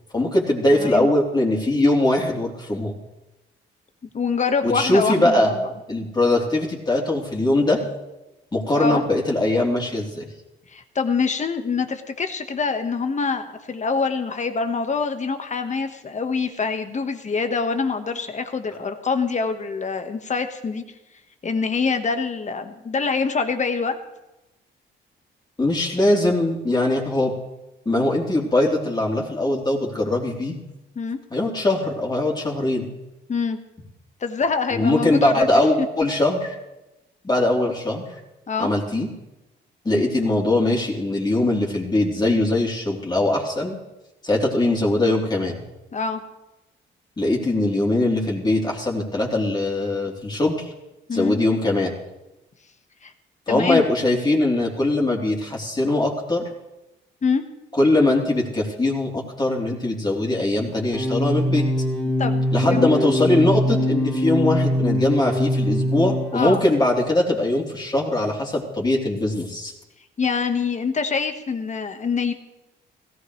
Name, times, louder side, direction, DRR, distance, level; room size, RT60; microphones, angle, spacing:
voice 1, 0.1-3.0 4.6-5.5 5.9-7.8 8.5-10.3 25.6-27.3 27.8-30.5 31.3-32.9 34.7-36.6 37.2-38.0 38.6-39.1 39.8-43.8 44.2-45.6 47.2-50.7 51.1-51.9 53.5-56.5 57.7-61.7 62.5-69.7, left 1 dB, 20° left, -2 dB, 3.4 m, -21 dB
voice 2, 0.7-1.1 4.1-5.5 8.7-9.0 10.7-20.8 21.4-24.0 30.9-31.2 33.3-33.6 34.2-35.5 38.5-38.7 45.9-46.2 51.1-51.4 53.0-53.1 53.5-53.8 57.2-57.4 62.2-62.9 66.3-66.6 70.2-72.3, left 5 dB, 35° left, 7 dB, 1.5 m, -25 dB
sound 1, 60.9-66.6, left 1 dB, ahead, 2.5 m, -22 dB
17.0 x 15.5 x 3.3 m, 0.99 s
cardioid pair, 90°, 20 cm